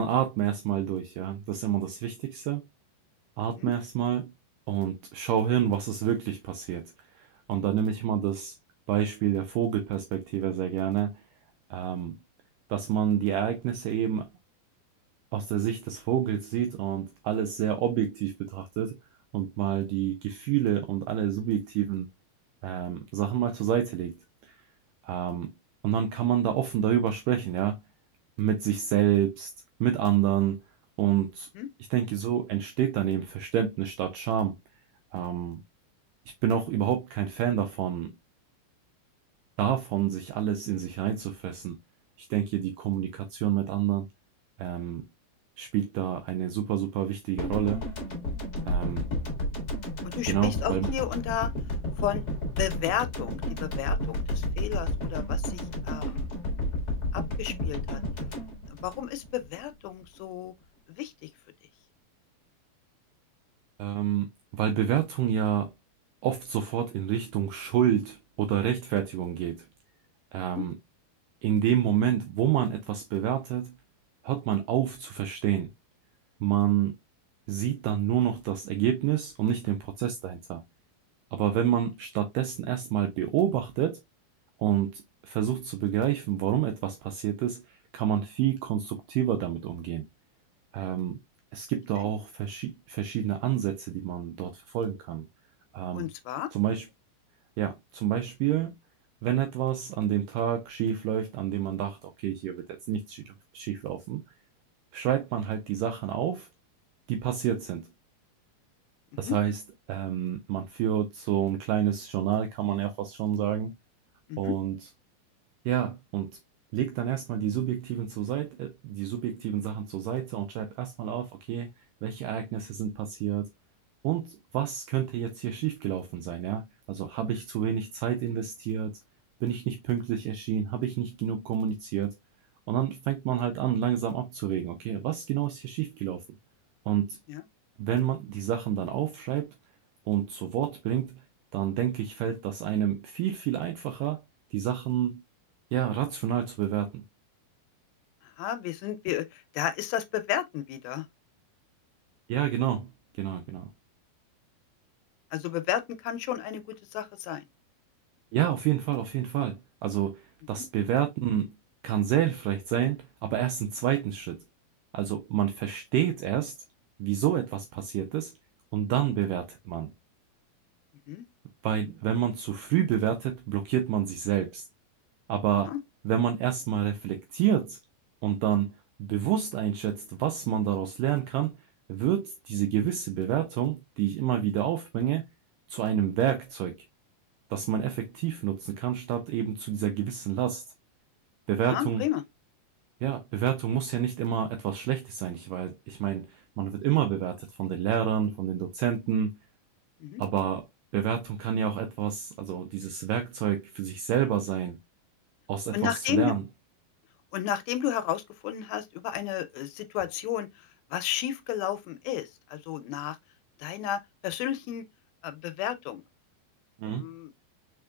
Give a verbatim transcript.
Atme erstmal durch, ja? Das ist immer das Wichtigste. Atme erstmal und schau hin, was ist wirklich passiert. Und dann nehme ich mal das Beispiel der Vogelperspektive sehr gerne, ähm, dass man die Ereignisse eben aus der Sicht des Vogels sieht und alles sehr objektiv betrachtet und mal die Gefühle und alle subjektiven ähm, Sachen mal zur Seite legt. Ähm, und dann kann man da offen darüber sprechen, ja, mit sich selbst, mit anderen. Und ich denke, so entsteht dann eben Verständnis statt Scham. Ähm, ich bin auch überhaupt kein Fan davon, davon, sich alles in sich reinzufressen. Ich denke, die Kommunikation mit anderen ähm, spielt da eine super, super wichtige Rolle. Ähm, Und du genau, sprichst auch weil, hier und da von Bewertung, die Bewertung des Fehlers oder was sich ähm, abgespielt hat. Warum ist Bewertung so wichtig für dich? ähm, weil Bewertung ja oft sofort in Richtung Schuld oder Rechtfertigung geht. Ähm, in dem Moment, wo man etwas bewertet, hört man auf zu verstehen. Man sieht dann nur noch das Ergebnis und nicht den Prozess dahinter. Aber wenn man stattdessen erstmal beobachtet und versucht zu begreifen, warum etwas passiert ist, kann man viel konstruktiver damit umgehen. Ähm, es gibt da auch verschi- verschiedene Ansätze, die man dort verfolgen kann. Ähm, Und zwar? zum Beispiel, ja, zum Beispiel, wenn etwas an dem Tag schief läuft, an dem man dachte, okay, hier wird jetzt nichts schief, schief laufen, schreibt man halt die Sachen auf, die passiert sind. Das Mhm. heißt, ähm, man führt so ein kleines Journal, kann man ja fast schon sagen. Mhm. Und ja, und legt dann erstmal die subjektiven, zur Seite, äh, die subjektiven Sachen zur Seite und schreibt erstmal auf, okay, welche Ereignisse sind passiert und was könnte jetzt hier schiefgelaufen sein, ja? Also habe ich zu wenig Zeit investiert, bin ich nicht pünktlich erschienen, habe ich nicht genug kommuniziert? Und dann fängt man halt an, langsam abzuwägen, okay, was genau ist hier schiefgelaufen? Und Ja. wenn man die Sachen dann aufschreibt und zu Wort bringt, dann denke ich, fällt das einem viel, viel einfacher, die Sachen ja rational zu bewerten. Aha, wir sind wir da ist das Bewerten wieder. Ja, genau, genau, genau. Also bewerten kann schon eine gute Sache sein. Ja, auf jeden Fall, auf jeden Fall. Also das Mhm. Bewerten kann sehr hilfreich sein, aber erst im zweiten Schritt. Also man versteht erst, wieso etwas passiert ist und dann bewertet man. Mhm. Weil wenn man zu früh bewertet, blockiert man sich selbst. Aber Aha. wenn man erstmal reflektiert und dann bewusst einschätzt, was man daraus lernen kann, wird diese gewisse Bewertung, die ich immer wieder aufbringe, zu einem Werkzeug, das man effektiv nutzen kann, statt eben zu dieser gewissen Last. Aha, Bewertung, prima. ja, Bewertung muss ja nicht immer etwas Schlechtes sein. Ich weiß, ich meine, man wird immer bewertet von den Lehrern, von den Dozenten, Mhm. aber Bewertung kann ja auch etwas, also dieses Werkzeug für sich selber sein, aus Und etwas zu nachdem du lernen. und nachdem du herausgefunden hast über eine, äh, Situation, was schiefgelaufen ist, also nach deiner persönlichen, äh, Bewertung, Mhm. hm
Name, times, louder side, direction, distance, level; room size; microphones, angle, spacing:
voice 1, 0.0-2.6 3.4-4.3 4.7-6.9 7.2-8.6 8.9-11.1 11.7-12.2 12.7-14.3 15.3-19.0 19.3-22.1 22.6-24.1 24.4-24.6 25.0-25.5 25.8-27.8 28.4-29.5 29.8-30.6 31.0-31.5 31.9-34.6 35.1-35.6 36.4-38.1 39.6-41.8 42.2-44.1 44.6-45.0 45.6-47.8 48.7-49.1 50.3-50.9 63.8-64.3 64.6-65.7 66.2-69.7 70.3-70.8 71.4-73.7 74.2-75.7 76.4-77.0 77.5-80.6 81.3-84.0 84.6-90.1 90.7-91.2 91.5-95.3 95.7-96.1 96.5-96.9 97.6-98.7 99.2-104.2 104.9-106.5 107.1-107.9 109.2-109.6 109.9-113.7 114.4-114.8 115.7-116.3 116.7-121.7 122.0-123.5 124.0-128.9 129.4-132.1 132.7-136.2 136.9-137.2 137.8-139.5 140.1-141.2 141.5-144.2 144.5-145.2 145.7-147.0 152.3-152.9 153.2-153.7 158.3-161.5 161.8-164.4 164.9-166.5 167.0-168.3 168.7-169.9 171.6-174.7 175.3-175.7 176.0-177.8 178.2-178.7 179.0-181.6 181.9-185.2 185.7-186.8 187.5-190.6 191.5-192.1 193.0-199.4 200.2-200.7 200.9-204.8 205.5-206.4 216.8-217.0, right 10 dB, 85° right, 1.9 m, -28 dB
sound 1, 47.4-59.6 59.8-60.0, left 1 dB, 50° left, 1.1 m, -31 dB
voice 2, 50.0-51.5 52.0-52.2 52.6-56.3 57.1-58.0 58.8-60.5 60.9-61.3 70.6-70.7 96.0-96.5 109.2-109.4 114.3-114.5 137.3-137.4 148.4-151.1 155.3-157.4 160.5-160.7 171.1-171.3 175.7-175.8 191.7-192.2 200.0-200.2 205.7-206.3 207.3-213.2 213.6-214.9 215.2-216.0 216.9-217.3, left 12 dB, 85° left, 2.3 m, -32 dB
5.0 x 4.3 x 2.2 m
omnidirectional pair, 4.4 m